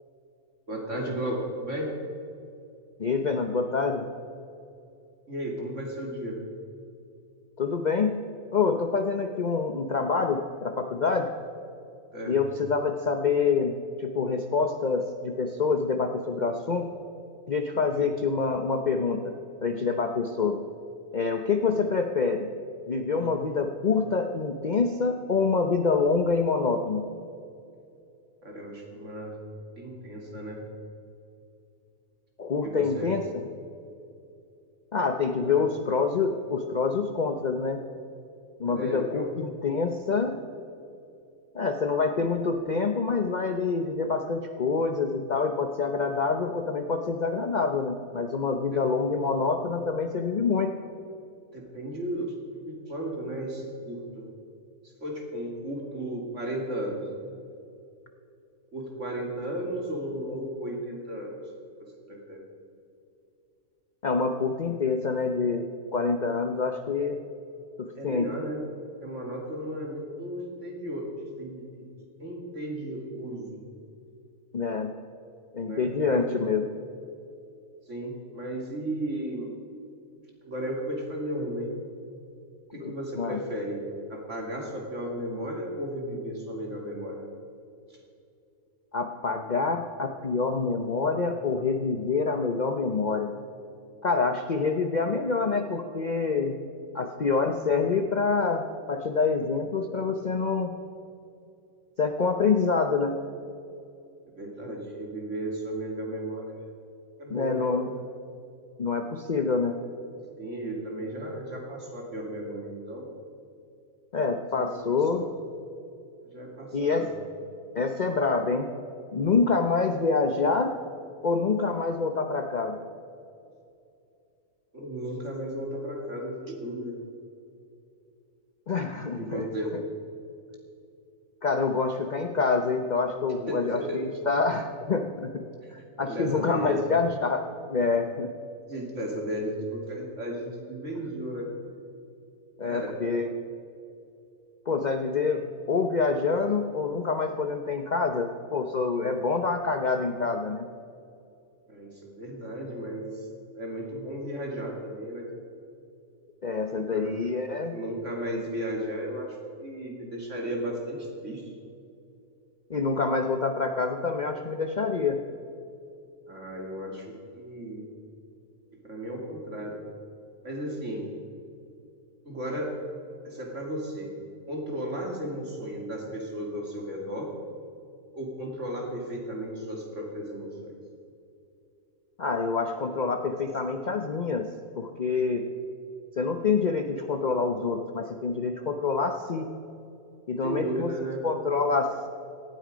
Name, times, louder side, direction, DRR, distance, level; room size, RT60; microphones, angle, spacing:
voice 1, 0.7-1.9 5.3-6.4 12.1-12.4 18.0-18.1 23.2-23.4 28.4-29.3 29.8-30.6 32.6-33.1 35.4-35.7 38.6-39.3 48.7-48.8 51.5-52.3 52.6-54.3 55.0-57.0 58.7-61.3 62.1-62.4 67.9-68.6 69.0-71.9 72.2-73.6 75.7-76.3 77.9-79.5 80.4-81.7 82.7-83.8 84.1-87.2 104.3-106.4 107.2-107.7 110.4-113.1 114.6-115.3 116.2-117.1 124.7-126.9 129.2-129.7 133.5-134.0 136.0-136.9 138.7-141.5 142.6-142.9 151.7-153.1 153.5-155.2 156.7-157.3 157.7-161.5 166.3-167.0 167.3-167.9 168.8-169.8 170.4-171.0 172.2-172.7 173.2-174.1 174.5-177.3 178.1-180.7 190.4-191.2, right 1 dB, 60° right, -1 dB, 3.1 m, -34 dB
voice 2, 3.0-4.1 7.6-8.2 8.5-11.3 12.3-16.9 17.5-19.3 19.6-20.6 21.1-22.5 22.9-27.1 32.4-33.2 34.9-37.8 38.6-40.4 41.5-50.7 64.0-65.7 65.9-67.2 67.8-68.3 74.5-74.9 75.5-76.6 82.8-83.4 88.9-93.3 94.0-96.6 96.9-100.7 102.0-103.2 107.3-107.9 108.8-109.8 114.1-115.2 116.7-117.1 117.7-118.7 119.1-120.7 121.2-122.8 128.7-129.4 129.7-129.8 131.4-135.4 135.7-138.3 142.6-143.3 144.7-145.4 145.7-150.7 156.4-157.8 162.7-165.2 182.2-184.5 184.8-185.5 186.2-189.5 190.3-190.9 191.2-192.1, left 4 dB, 40° left, 5 dB, 0.7 m, -26 dB
18.0 x 13.5 x 5.1 m, 2.6 s
omnidirectional pair, 1.5 m